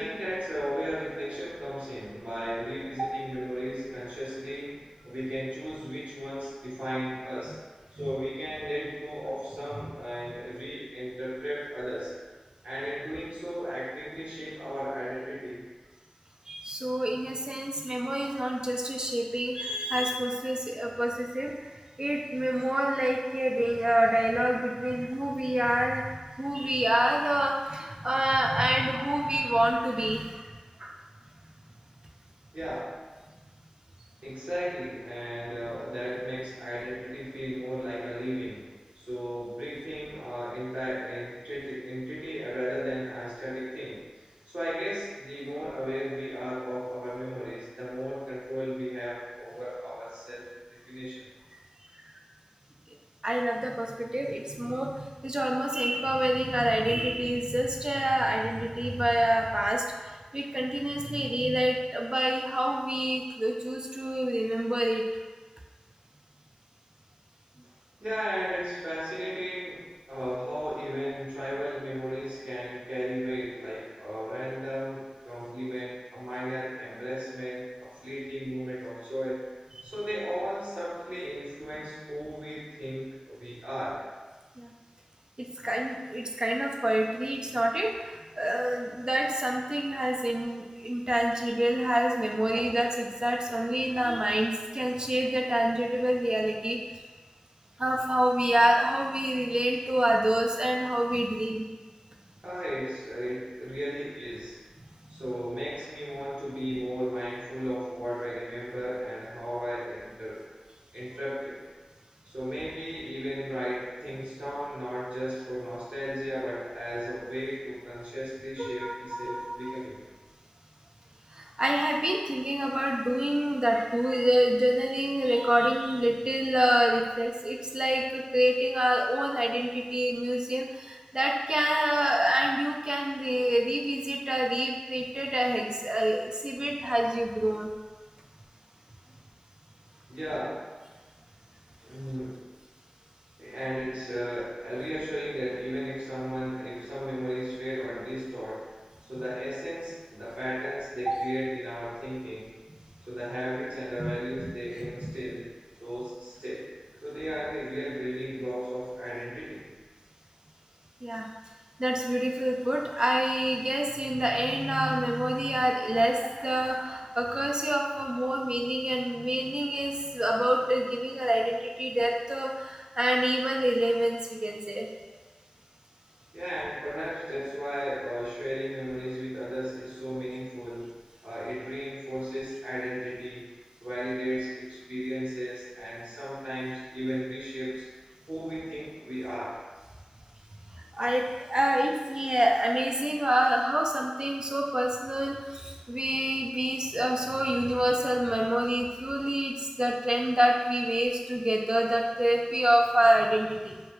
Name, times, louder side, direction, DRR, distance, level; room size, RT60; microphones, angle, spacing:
voice 1, 0.0-7.6 7.9-12.1 12.6-15.6 18.3-18.4 20.3-20.4 24.8-24.9 28.9-29.0 32.5-32.9 34.2-38.7 38.9-44.0 44.5-50.5 50.7-51.3 68.0-79.4 79.8-84.0 90.4-90.5 102.4-104.6 105.1-110.4 110.9-111.6 112.2-120.0 140.1-140.6 141.8-142.4 143.4-148.7 149.0-152.5 153.0-155.5 155.8-156.7 157.0-159.7 176.3-180.9 181.2-183.5 183.8-187.9 188.3-189.6, equal, 80° right, -10 dB, 0.9 m, -35 dB
voice 2, 16.5-30.4 30.8-30.9 53.2-59.8 60.3-65.0 84.6-84.7 85.4-96.8 97.8-101.7 118.6-119.7 121.3-137.7 151.1-151.2 154.0-154.1 154.4-154.5 155.0-155.1 161.0-161.3 161.8-174.9 190.7-203.8, right 1 dB, 35° right, 0 dB, 0.3 m, -27 dB
2.4 x 2.2 x 3.0 m, 1.3 s
wide cardioid pair, 50°, 2 cm